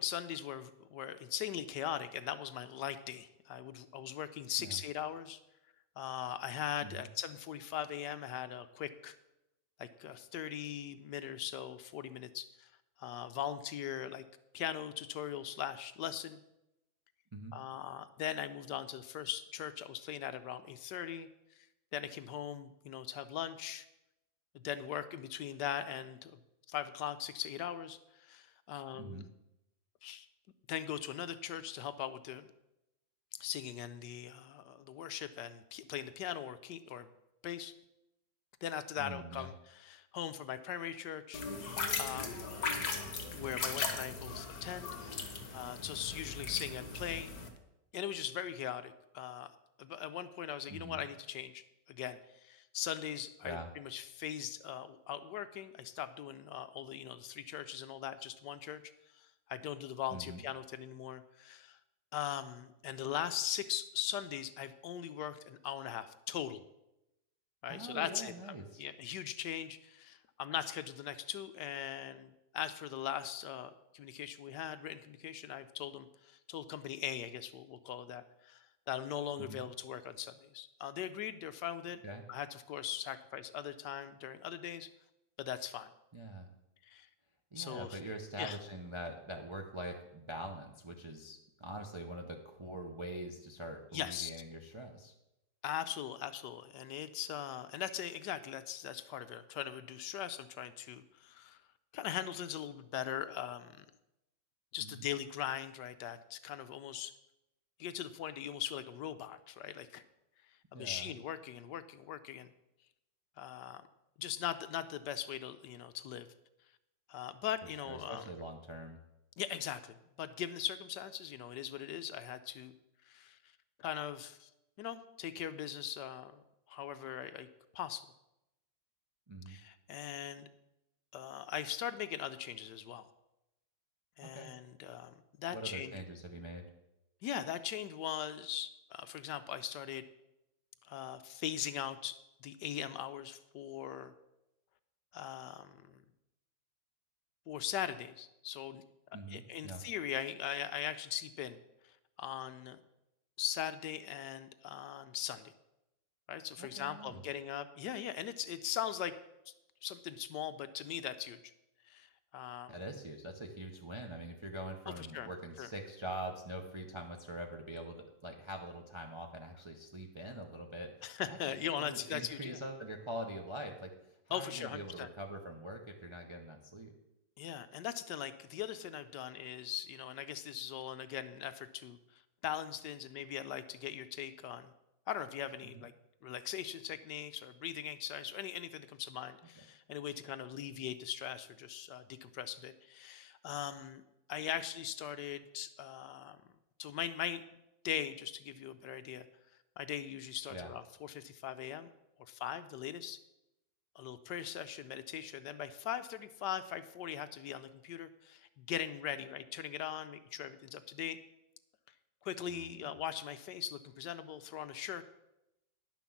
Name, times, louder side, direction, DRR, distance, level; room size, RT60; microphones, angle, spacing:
voice 1, 0.0-5.4 6.0-9.2 9.8-12.7 13.0-14.2 14.5-16.4 17.5-21.3 21.6-21.7 21.9-23.9 24.6-26.3 26.7-29.3 30.0-30.3 30.7-32.5 33.3-37.1 37.4-37.7 38.6-41.4 41.9-42.4 43.3-47.3 47.9-49.5 49.8-58.8 59.1-61.8 62.1-66.6 67.6-68.3 68.8-82.0 82.3-84.9 85.4-85.9 86.8-87.1 87.6-88.0 88.4-88.6 93.9-94.3 95.6-101.6 101.9-103.8 104.7-107.1 107.8-110.0 110.7-112.5 113.4-113.8 114.2-116.3 117.1-118.2 119.4-122.7 123.1-123.4 123.8-124.5 124.8-126.4 126.7-127.5 127.7-128.1 129.5-130.5 131.1-133.1 134.2-135.9 137.2-140.0 140.8-144.1 145.1-146.0 147.5-148.8 149.3-151.6 151.8-152.8 153.4-155.5 156.3-159.2 159.5-159.6 159.8-161.4 161.9-162.7 165.0-165.3 165.6-165.7 171.0-172.6 174.3-175.1 177.4-184.7 185.1-185.9 186.2-194.0 194.3-196.4 196.8-197.4 197.8-199.2 199.8-201.9 202.3-203.2 203.9-211.2 212.2-215.0, left 11 dB, 75° left, 12 dB, 1.2 m, -40 dB
voice 2, 39.0-39.5 50.7-51.0 53.4-53.7 60.1-60.4 67.7-68.8 79.4-79.6 82.0-82.2 86.1-86.5 87.5-95.1 104.8-105.0 110.7-111.1 117.9-119.0 129.3-129.6 134.2-134.5 135.5-136.7 149.1-149.8 156.6-157.2 162.7-177.0 185.6-185.8 200.5-200.7 212.5-212.9, right 1 dB, 35° right, 2 dB, 0.4 m, -44 dB
sound 1, 41.3-47.5, left 4 dB, 60° left, 1.7 m, -38 dB
11.0 x 6.0 x 7.1 m, 0.90 s
omnidirectional pair, 2.0 m